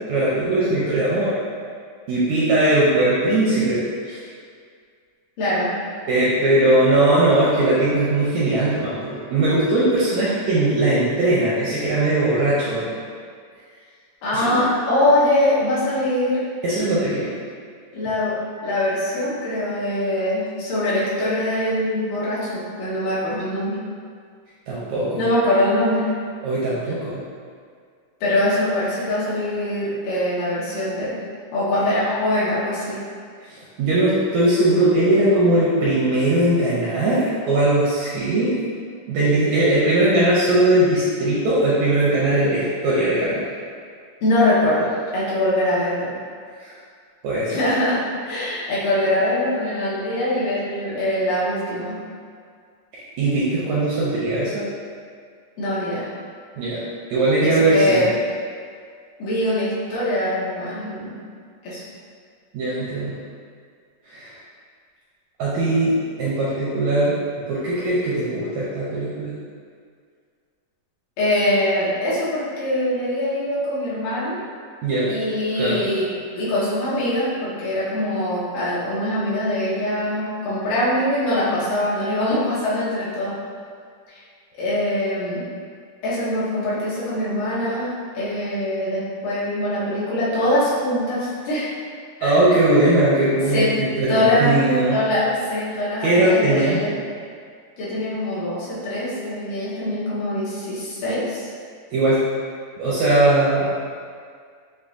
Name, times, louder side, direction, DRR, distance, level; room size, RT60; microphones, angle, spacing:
voice 1, 0.1-1.3 2.1-4.2 6.1-12.9 14.3-14.6 16.6-17.3 24.7-25.2 26.4-27.2 33.4-38.5 39.1-43.5 46.6-46.7 47.2-47.6 53.2-54.7 56.5-56.8 57.1-58.1 62.5-63.2 64.1-64.3 65.4-67.1 67.5-69.3 74.8-75.1 75.6-75.9 92.2-95.0 96.0-96.8 101.9-102.2 102.8-103.7, right 1 dB, 80° right, -8 dB, 1.6 m, -19 dB
voice 2, 5.4-5.8 14.2-16.4 17.9-18.4 18.6-23.8 25.2-26.1 28.2-31.2 31.5-33.0 44.2-46.1 47.5-52.0 55.6-56.1 57.4-58.1 59.2-61.2 61.6-61.8 71.2-74.4 75.1-76.1 76.4-83.3 84.1-84.2 84.6-85.4 86.0-87.9 88.1-91.7 92.2-92.4 93.5-93.7 94.1-94.6 94.9-96.9 97.8-101.5, left 1 dB, 80° left, -9 dB, 2.6 m, -23 dB
6.7 x 2.2 x 2.5 m, 2.1 s
omnidirectional pair, 3.8 m